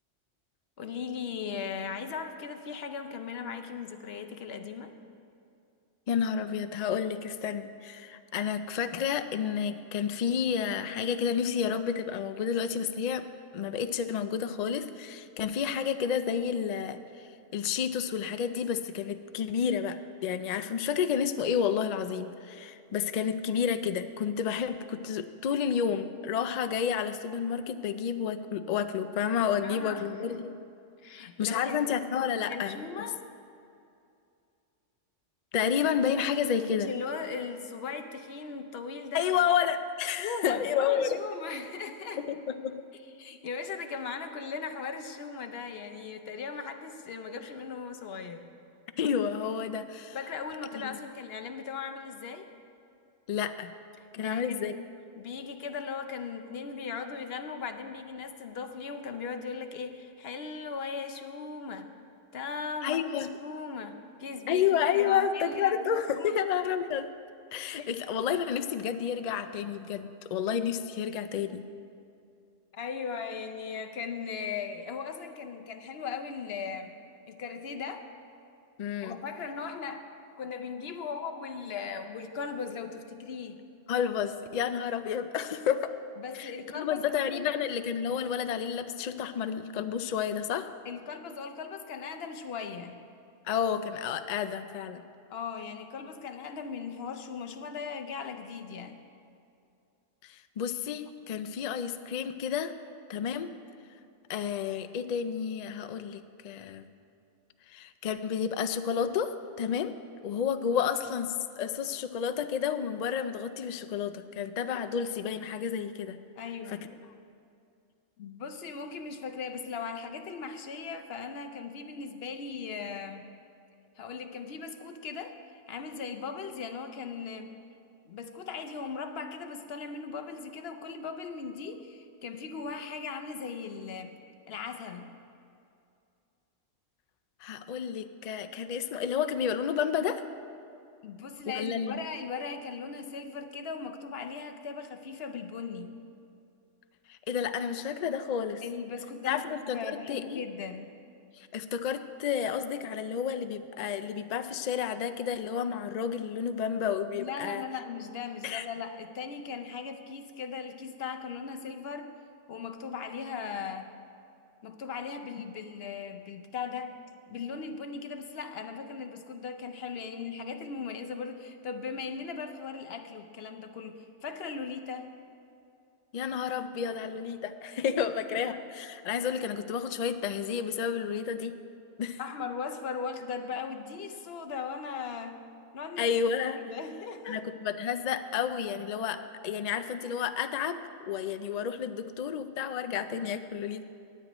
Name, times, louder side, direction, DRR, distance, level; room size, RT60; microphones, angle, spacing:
voice 1, 0.8-4.9 29.6-30.4 31.0-31.9 32.5-33.2 36.8-39.3 40.2-42.2 43.2-48.5 50.1-52.5 54.0-54.9 55.2-61.9 62.3-66.4 67.7-67.9 72.7-76.9 77.3-78.1 79.0-80.1 80.4-83.6 86.2-87.6 90.8-93.0 95.3-99.0 116.4-116.9 118.2-123.3 124.0-125.4 125.7-127.5 128.0-134.2 134.5-135.1 141.0-145.9 148.6-151.0 157.2-162.1 162.5-163.9 164.6-167.0 167.3-175.1 177.9-178.4 182.2-185.4 185.7-186.1 186.7-187.4, left 5 dB, 60° left, 7 dB, 0.9 m, -38 dB
voice 2, 6.1-13.3 13.5-17.0 17.5-30.6 31.4-32.8 35.5-36.9 39.1-41.2 42.3-42.7 49.0-50.2 50.8-51.0 53.3-53.7 54.2-54.8 62.8-63.3 64.5-67.1 67.5-71.6 78.8-79.2 83.9-85.9 86.3-90.7 93.4-95.0 100.2-102.7 103.1-103.5 104.3-106.8 107.7-109.3 109.6-109.9 110.2-116.2 116.7-116.8 137.4-140.2 141.5-142.0 147.1-148.6 149.3-150.4 151.4-157.6 158.4-158.7 176.1-181.5 182.0-182.2 186.0-186.6 187.3-193.8, left 8 dB, 85° left, 9 dB, 0.3 m, -30 dB
19.0 x 9.0 x 3.0 m, 2.5 s
omnidirectional pair, 1.3 m